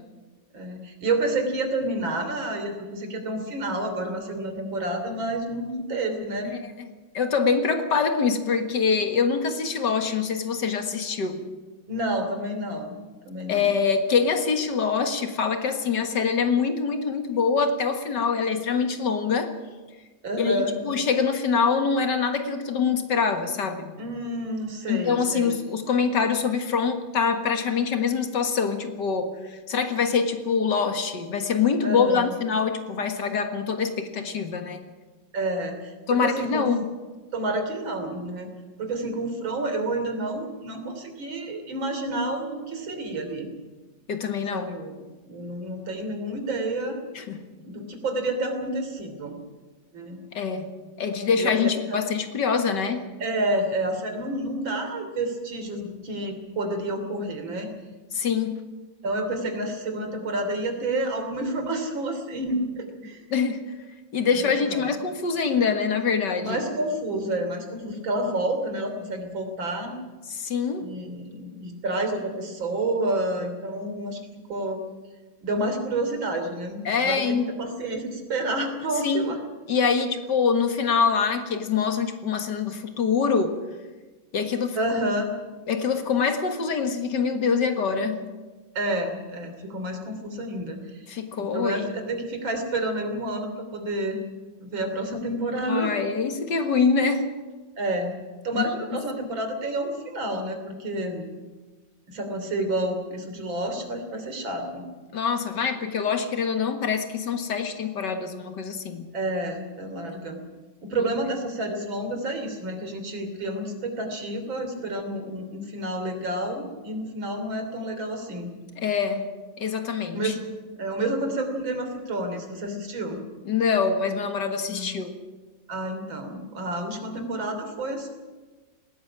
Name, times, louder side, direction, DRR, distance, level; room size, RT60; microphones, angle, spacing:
voice 1, 0.5-6.5 11.9-13.0 13.3-13.6 20.2-20.8 24.0-25.6 31.8-32.3 35.3-36.7 37.3-38.5 38.8-43.5 44.5-47.0 47.7-49.4 49.9-50.2 51.3-52.0 53.2-57.7 59.0-63.2 64.3-64.9 66.4-70.0 70.8-74.2 74.5-74.8 75.4-79.4 84.8-85.3 88.8-91.1 91.4-94.2 94.6-96.0 97.8-98.1 98.4-101.3 102.1-104.9 109.1-110.4 110.8-118.5 120.1-120.4 120.8-123.2 124.7-124.9 125.7-128.1, right 1 dB, 85° right, 6 dB, 3.9 m, -29 dB
voice 2, 7.1-11.5 13.5-19.5 20.4-23.9 24.9-34.8 36.1-36.9 44.1-44.7 47.2-47.4 50.3-50.7 51.0-53.0 58.1-58.6 63.3-63.6 64.1-66.6 70.3-70.9 76.9-77.5 79.0-79.3 79.7-83.5 84.3-84.8 85.7-88.2 91.1-91.9 95.7-97.3 98.5-98.6 105.1-109.1 111.0-111.1 118.8-119.3 119.6-120.3 123.5-125.1, left 5 dB, 65° left, 7 dB, 2.2 m, -25 dB
19.5 x 17.0 x 8.7 m, 1.3 s
omnidirectional pair, 2.1 m